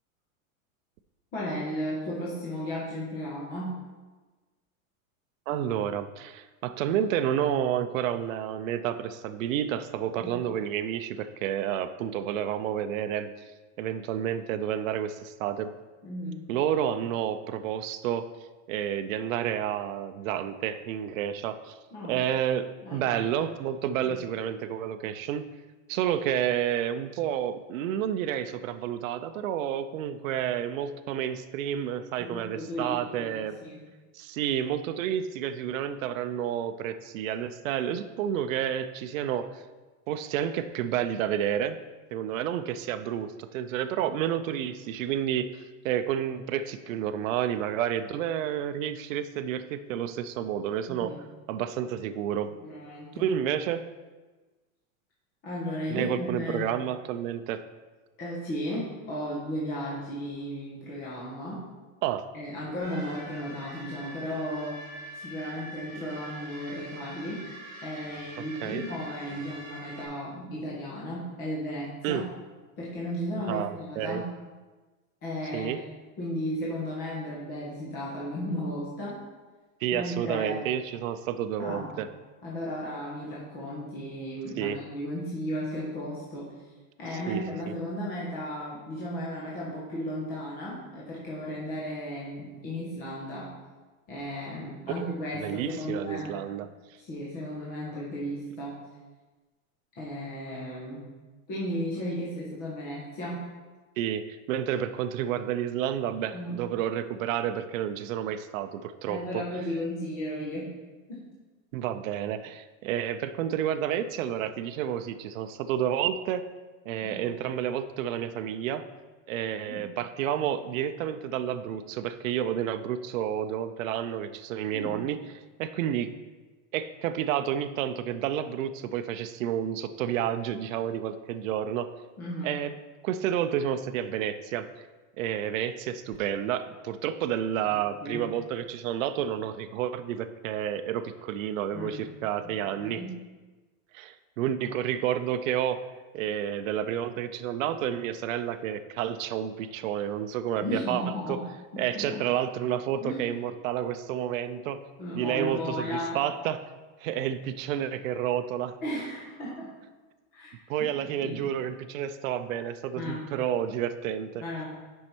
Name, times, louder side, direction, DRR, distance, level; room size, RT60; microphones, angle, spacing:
voice 1, 1.3-3.8 10.1-10.4 16.0-16.5 21.9-22.2 22.8-23.1 24.1-24.2 32.2-33.8 50.9-51.3 52.6-53.2 55.4-56.7 58.2-61.6 62.3-64.8 65.1-67.4 67.8-72.2 72.8-74.2 75.2-75.8 76.2-79.2 79.9-80.6 81.6-81.9 82.4-86.5 87.0-93.5 94.1-96.3 97.0-98.8 100.0-101.0 101.5-103.4 106.3-106.6 109.1-110.7 111.1-111.2 117.0-117.3 119.7-119.9 124.7-125.1 132.2-132.6 137.6-137.7 138.0-138.2 141.7-142.0 142.4-143.2 150.6-151.4 151.7-152.2 153.0-153.2 155.0-156.2 158.8-159.7 160.3-160.6 161.1-161.5 162.9-163.2 164.4-164.6, equal, 20° left, -6 dB, 1.1 m, -35 dB
voice 2, 5.5-13.3 13.8-15.7 16.5-18.3 18.7-21.8 22.1-25.5 25.9-33.6 34.1-39.6 40.1-41.8 42.1-51.2 51.5-52.5 53.2-53.8 55.9-57.6 62.0-62.3 68.6-68.9 72.0-72.3 73.5-74.2 75.5-75.8 79.8-82.1 84.6-84.8 87.1-87.7 95.0-96.7 104.0-109.4 111.7-116.5 116.9-118.8 119.3-125.2 125.6-126.1 126.7-131.9 132.4-132.7 133.0-134.7 135.2-143.0 143.9-145.8 146.1-151.4 151.8-154.8 155.1-156.6 157.0-158.7 160.7-164.4, right 10 dB, 65° right, 9 dB, 0.5 m, -30 dB
sound 1, 62.8-70.1, right 1 dB, 25° right, 2.4 m, -44 dB
7.6 x 5.5 x 4.4 m, 1.3 s
supercardioid pair, 175°, 42 cm